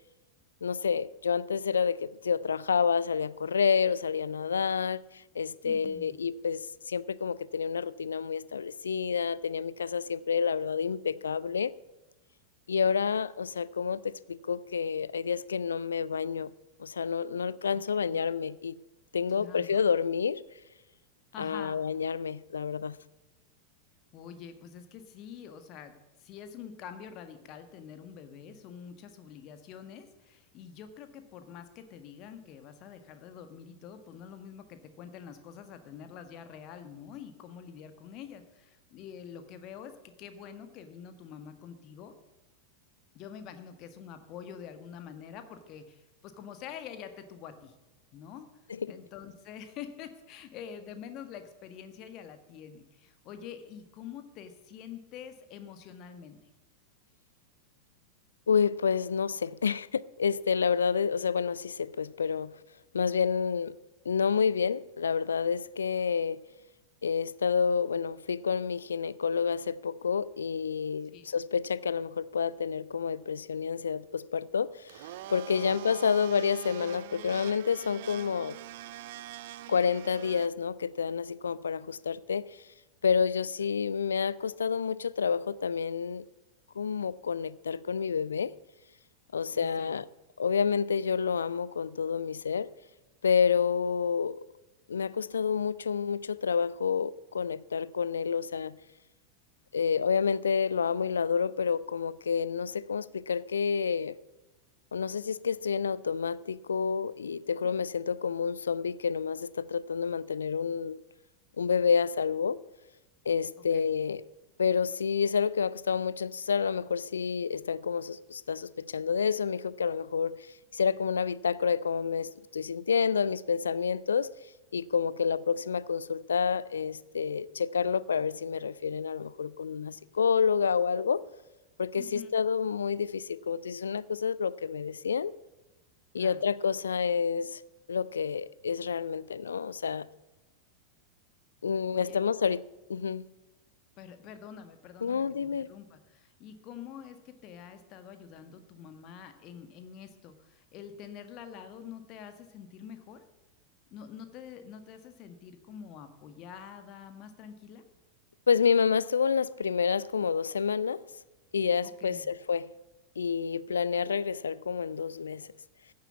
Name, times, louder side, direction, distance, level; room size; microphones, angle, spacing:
voice 1, 0.6-11.7 12.7-16.5 16.8-18.8 19.1-20.4 21.4-23.0 48.7-48.9 58.5-62.5 62.9-63.8 64.1-66.4 67.0-75.0 75.3-78.6 79.7-82.4 83.0-86.2 86.8-88.5 89.3-90.1 90.4-92.7 93.2-94.4 94.9-98.8 99.7-104.2 104.9-111.0 111.6-112.6 113.3-114.2 114.6-124.3 124.7-131.2 131.8-135.3 136.1-137.6 137.9-140.1 141.6-142.6 142.9-143.2 145.0-145.7 158.5-161.0 161.5-162.7 163.2-165.5, left 6 dB, 70° left, 0.4 m, -29 dB
voice 2, 5.6-6.2 18.1-18.2 19.3-19.7 21.3-21.8 24.1-39.9 40.2-42.1 43.1-47.7 48.1-48.5 48.9-56.4 71.1-71.3 75.5-75.8 89.5-90.1 113.6-113.9 132.0-132.4 136.2-136.5 141.9-142.2 144.0-153.2 153.9-157.8 161.8-162.3, left 8 dB, 40° left, 1.6 m, -46 dB
Domestic sounds home sounds, 74.9-80.5, right 14 dB, 55° right, 0.5 m, -44 dB
15.0 x 7.6 x 8.3 m
figure-of-eight pair, 90°, 0 cm